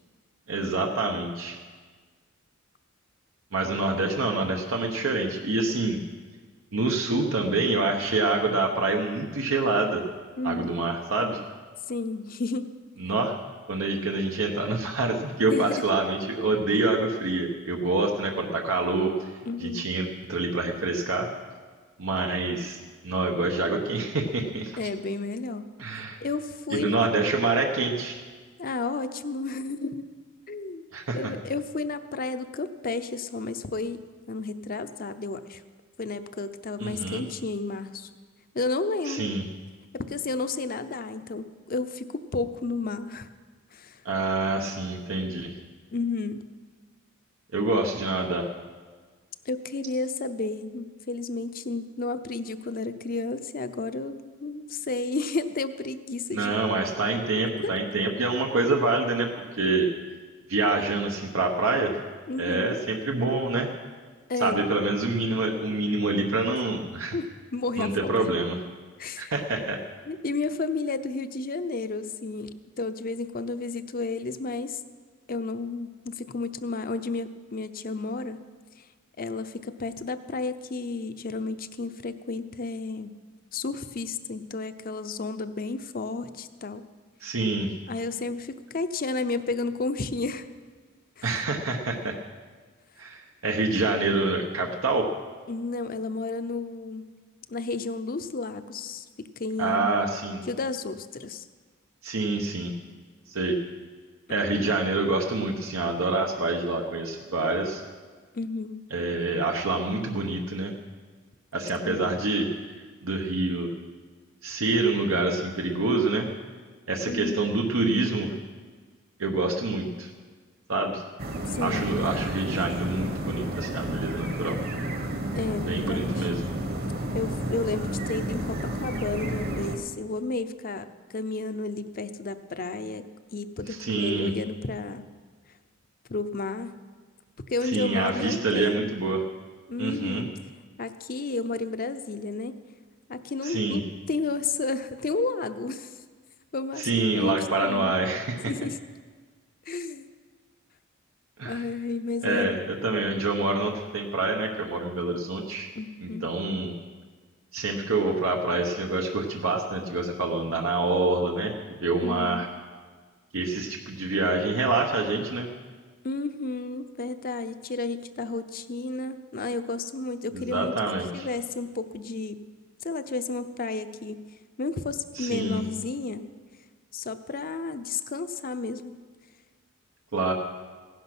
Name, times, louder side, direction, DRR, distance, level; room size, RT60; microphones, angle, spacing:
voice 1, 0.5-1.6 3.5-6.0 6.7-10.0 10.4-11.4 13.0-13.4 13.7-19.3 19.6-21.3 22.0-22.8 23.0-24.8 25.8-26.2 26.7-28.2 30.9-31.3 36.8-37.2 39.1-39.4 44.0-45.6 47.5-48.5 56.3-59.9 60.5-62.0 62.4-63.7 64.4-67.2 67.8-68.6 69.2-69.8 87.2-87.7 91.2-92.2 93.0-95.1 99.6-100.4 102.0-102.7 103.3-103.6 104.3-107.8 108.9-110.7 111.5-112.5 113.0-113.7 114.4-116.3 116.9-118.3 119.2-120.1 120.7-121.0 121.6-124.6 125.7-126.4 133.7-134.3 137.7-139.3 139.8-140.3 143.4-143.8 146.8-148.5 151.4-151.6 152.2-155.7 156.0-156.7 157.5-162.5 163.3-165.5 170.3-171.3 175.1-175.6 180.1-180.3, right 3 dB, 80° right, 2 dB, 1.1 m, -26 dB
voice 2, 10.4-10.8 11.9-12.7 15.5-15.8 19.5-19.8 24.8-25.7 26.2-27.0 28.6-30.1 30.5-30.9 31.1-35.6 36.0-38.1 38.5-39.3 39.9-43.3 43.7-44.0 45.9-46.4 49.5-56.5 57.3-57.8 62.3-62.8 64.3-64.7 67.1-68.3 69.0-69.3 70.1-74.8 75.3-78.4 79.2-83.2 83.5-86.8 87.9-90.5 91.2-91.3 95.5-97.1 97.5-99.0 99.4-100.0 100.5-101.4 104.5-104.6 108.3-108.8 111.8-112.1 117.1-117.5 121.5-121.9 125.3-126.3 127.1-133.1 133.3-135.1 136.1-136.7 137.5-138.9 139.7-140.3 140.8-142.6 143.1-143.8 144.1-146.0 146.5-147.9 148.5-148.8 149.7-150.1 151.4-152.6 155.8-156.2 162.0-162.5 166.0-170.7 171.1-172.4 172.8-174.2 174.6-176.3 176.9-178.9, left 3 dB, 45° left, 11 dB, 0.7 m, -32 dB
sound 1, 121.2-129.8, right 1 dB, 50° right, 1.4 m, -31 dB
16.0 x 11.0 x 6.1 m, 1.5 s
head